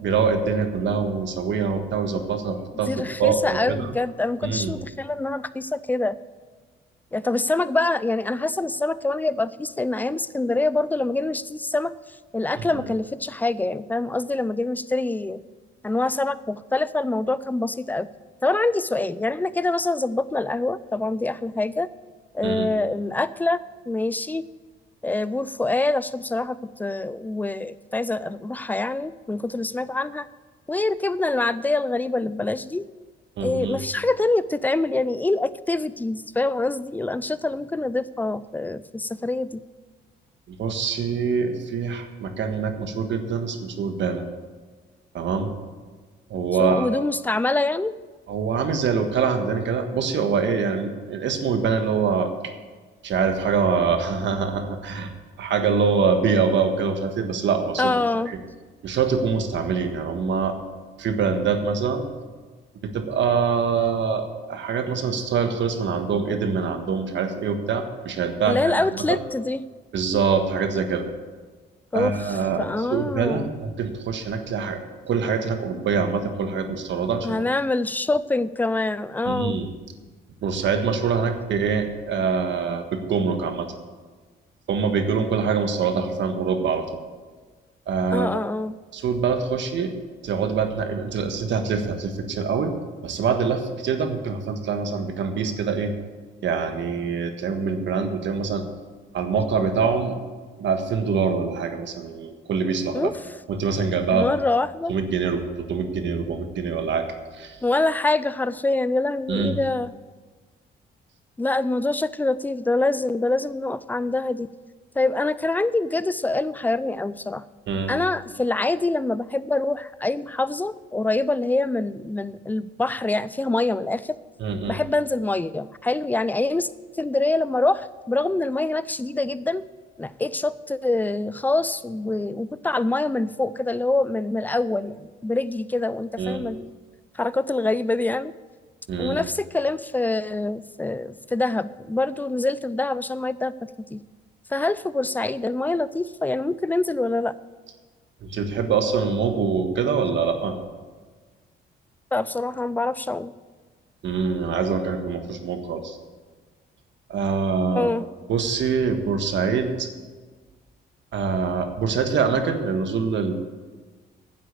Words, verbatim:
بيروق الدنيا كلها ويسويها وبتاع ويظبطها ويحطها دي في رخيصة اطباق قوي وكده. بجد، انا ما كنتش امم متخيلة انها رخيصة كده. يعني طب السمك بقى، يعني انا حاسة ان السمك كمان هيبقى رخيص، لان ايام اسكندرية برضو لما جينا نشتري السمك الاكلة ما كلفتش حاجة، يعني فاهم قصدي، لما جينا نشتري انواع سمك مختلفة الموضوع كان بسيط قوي. طب انا عندي سؤال، يعني احنا كده مثلا ظبطنا القهوة طبعا دي احلى حاجة، امم آه الاكلة ماشي، آه بور فؤاد عشان بصراحة كنت وكنت عايزة اروحها يعني من كتر اللي سمعت عنها، وركبنا المعدية الغريبة اللي ببلاش دي. إيه مفيش حاجة تانية بتتعمل؟ يعني ايه الاكتيفيتيز، فاهم قصدي، الأنشطة اللي ممكن نضيفها في, في السفرية دي؟ بصي، في مكان هناك مشهور جدا اسمه سوق البالة. تمام. هو سوق هدوم مستعملة يعني؟ هو عامل زي الوكالة عندنا كده. بصي هو ايه يعني، الاسم يبان اللي هو مش عارف حاجة حاجة اللي هو بيئة بقى وكده ومش عارف ايه، بس لا بس هم اه. مش شرط يكونوا مستعملين يعني. هم في براندات مثلا بتبقى حاجات مثلا ستايل خلص من عندهم، ايدن من عندهم، مش عارف ايه وبتاع، مش هيتباع اللي هي هناك الاوتلت مثلا. دي. بالظبط حاجات زي كده. اوف آه سوق اه. البالة ممكن تخش هناك تلاقي حاجة. كل الحاجات هناك أوروبية عامة، كل الحاجات مستوردة عشان هنعمل شوبينج كمان اه. مم. بورسعيد مشهورة هناك بإيه؟ آه بالجمرك عامة. هم بيجي لهم كل حاجة مستوردة حرفيا من أوروبا على طول. اه آه اه اه. سوق البلد تخشي تقعدي بقى تنقي. انت انت هتلف هتلف كتير قوي، بس بعد اللف كتير ده ممكن حرفيا تطلعي مثلا بكام بيس كده ايه يعني، تلاقيهم من البراند وتلاقيهم مثلا على الموقع بتاعهم ب ألفين دولار ولا حاجة مثلا كل بيس لوحدها. اوف. وانت مثلا جايبها مرة واحدة. خمسمية جنيه ولا تلتمية جنيه ولا أربعمية جنيه ولا حاجة. ولا حاجة حرفيا، يا لهوي ايه ده. امم لا الموضوع شكله لطيف، ده لازم ده لازم نقف عندها دي. طيب انا كان عندي بجد سؤال محيرني قوي بصراحه. امم انا في العادي لما بحب اروح اي محافظه قريبه اللي هي من من البحر، يعني فيها ميه من الاخر، بحب امم انزل ميه حلو. يعني ايام اسكندريه لما رحت برغم ان الميه هناك شديده جدا، نقيت شط آه، خاص و- وكنت على الميه من فوق كده، اللي هو من من الاول يعني برجلي كده، وانت فاهم امم الحركات الغريبه دي يعني. ونفس امم الكلام في في في دهب برضو، نزلت في دهب عشان مية دهب كانت لطيفة. فهل في بورسعيد المية لطيفة يعني ممكن ننزل ولا لا؟ انت بتحب اصلا الموج وكده ولا لا؟ لا بصراحة ما بعرفش اعوم. امم انا عايز اقول لك ما فيش موج خالص. اه. آه بصي بورسعيد. آه بورسعيد فيها أماكن للنزول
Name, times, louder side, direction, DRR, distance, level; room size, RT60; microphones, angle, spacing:
voice 1, 0.0-2.9 3.2-3.9 4.4-4.8 12.6-12.9 22.4-22.7 33.4-33.8 40.6-44.2 45.1-45.5 46.3-46.9 48.3-52.5 53.0-55.1 55.4-57.9 58.3-58.4 58.8-60.6 61.0-62.0 62.8-69.2 69.9-71.0 71.9-74.8 75.1-77.4 79.2-79.7 80.4-83.7 84.7-87.0 87.9-88.4 88.9-89.9 90.2-92.7 93.0-95.9 96.4-98.7 99.1-100.2 100.6-103.1 103.5-104.3 104.9-107.1 107.3-107.6 109.3-109.6 117.7-117.9 124.4-124.8 136.2-136.4 138.9-139.2 148.2-150.6 154.0-156.0 157.1-157.9 158.3-159.9 161.1-163.3, right 5 dB, 65° right, 6 dB, 1.5 m, -24 dB
voice 2, 2.7-6.2 7.1-11.9 12.3-15.4 15.8-18.1 18.4-21.9 22.3-23.6 23.9-24.4 25.0-30.3 30.7-32.9 33.4-39.6 46.6-47.9 57.8-58.3 68.5-69.6 71.9-73.5 77.2-79.6 88.1-88.8 102.9-103.1 104.1-104.9 107.6-109.9 111.4-114.5 115.0-117.4 117.9-124.2 124.7-126.7 126.9-129.6 130.0-136.7 137.2-138.3 139.0-143.5 143.9-144.0 144.5-147.3 152.1-153.3 157.7-158.0, left 2 dB, 10° left, 17 dB, 0.4 m, -25 dB
9.9 x 7.7 x 8.1 m, 1.4 s
cardioid pair, 90°, 20 cm